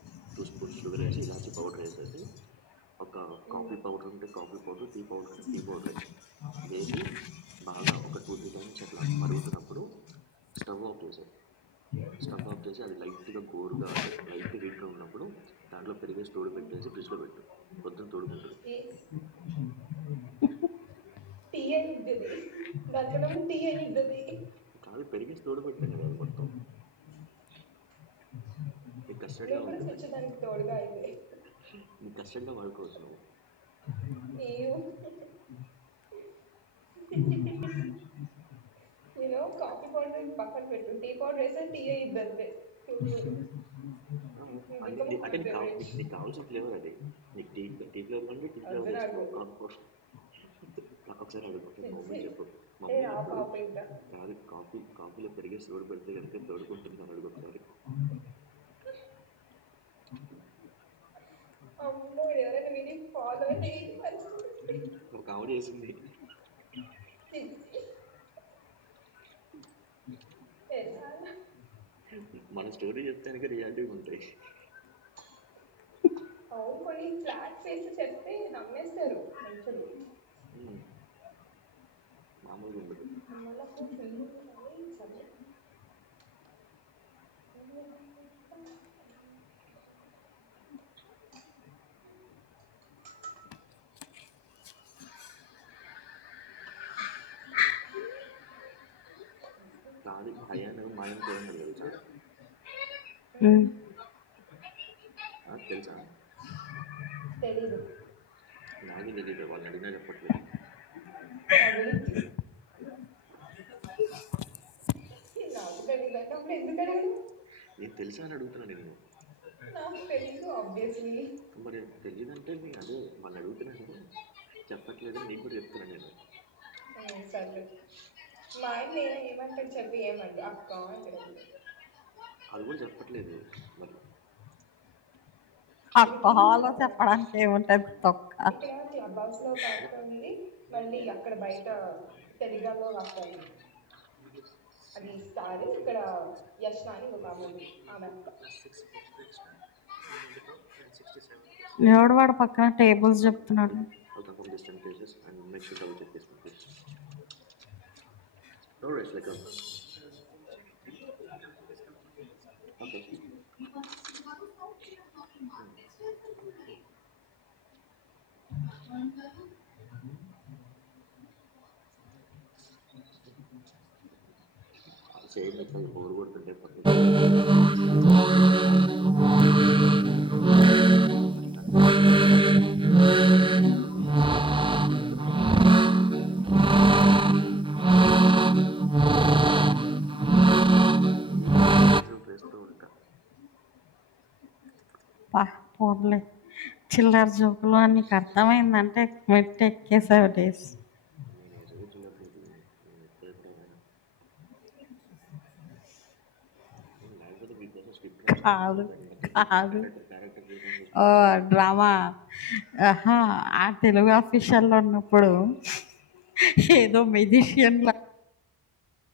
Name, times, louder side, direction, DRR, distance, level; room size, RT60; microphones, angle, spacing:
voice 1, 0.4-2.3 3.0-5.9 6.6-7.1 7.6-9.9 10.5-11.2 12.3-15.4 15.7-17.3 17.8-18.5 24.8-26.5 27.5-27.6 29.1-30.0 31.6-33.2 44.3-47.0 47.3-49.8 50.3-50.5 51.1-52.3 52.8-53.4 54.1-57.6 58.9-59.1 60.3-60.4 65.1-66.2 66.7-67.2 69.2-69.7 72.1-74.7 75.2-75.3 80.5-80.8 82.4-83.1 95.1-95.4 100.0-102.0 105.4-106.1 108.7-110.3 113.3-113.4 117.5-119.0 121.6-124.1 124.7-126.1 127.9-128.1 128.4-128.6 132.5-134.0 137.1-137.3 137.8-138.0 139.1-139.2 139.5-139.6 140.7-141.1 141.4-141.8 143.0-143.5 143.9-145.2 145.7-145.8 147.2-149.6 150.0-151.8 153.2-153.3 153.7-153.8 154.1-156.8 157.3-157.4 157.9-158.0 158.8-160.9 161.2-162.0 162.8-163.1 163.6-164.2 164.8-165.0 165.6-165.8 166.0-166.8 168.7-168.9 172.6-172.8 173.1-173.3 174.7-177.5 177.7-182.7 183.1-186.7 191.3-192.9 198.0-198.2 201.3-203.8 207.0-211.4, right 3 dB, 35° right, 11 dB, 2.8 m, -42 dB
voice 2, 6.4-7.0 7.8-7.9 9.0-9.4 11.9-12.3 13.7-14.1 14.4-14.5 19.4-20.5 23.1-23.3 25.8-26.5 28.3-29.0 33.9-34.4 37.2-37.5 37.7-37.9 38.2-38.3 43.0-43.3 43.7-44.3 57.9-58.2 66.8-66.9 84.2-84.3 95.8-95.9 96.3-98.7 101.2-101.4 101.8-101.9 102.7-103.0 103.4-103.7 104.8-104.9 105.2-105.3 106.4-107.4 108.6-108.9 110.3-110.4 110.9-111.8 112.8-113.0 113.7-114.4 119.6-119.7 126.9-127.0 132.2-132.3 135.9-138.5 139.6-139.8 148.5-148.6 149.9-150.4 151.1-151.2 151.6-153.8 157.1-157.2 160.5-160.6 161.0-161.2 163.6-163.9 164.6-164.7 165.2-165.6 166.0-166.5 168.5-169.5 170.0-170.2 170.5-170.6 181.7-181.8 183.6-184.0 187.5-187.6 190.1-190.2 195.3-196.2 196.5-200.7 208.3-208.9 209.3-209.9 210.6-215.8 216.4-217.9, left 10 dB, 60° left, 17 dB, 0.9 m, -24 dB
voice 3, 21.5-24.4 29.4-31.1 34.3-35.1 36.1-36.3 37.1-37.9 39.2-42.5 42.9-43.3 44.7-45.7 48.6-49.3 51.8-52.3 52.9-53.9 58.8-59.1 61.8-64.8 67.3-67.9 70.7-71.4 75.2-75.4 76.5-79.9 83.3-85.2 87.5-89.4 89.9-90.1 91.3-91.4 92.0-92.1 93.0-93.4 99.4-100.0 100.7-100.8 103.3-103.6 107.4-107.9 111.6-112.0 115.4-117.2 119.7-121.4 127.0-127.7 128.5-131.4 136.0-137.0 138.5-142.1 142.4-143.5 144.9-147.5 147.9-148.2, right 4 dB, 65° right, 8 dB, 5.3 m, -36 dB
sound 1, 176.8-192.0, right 2 dB, 10° right, 0.7 m, -20 dB
24.0 x 14.0 x 10.0 m, 0.85 s
supercardioid pair, 40°, 47 cm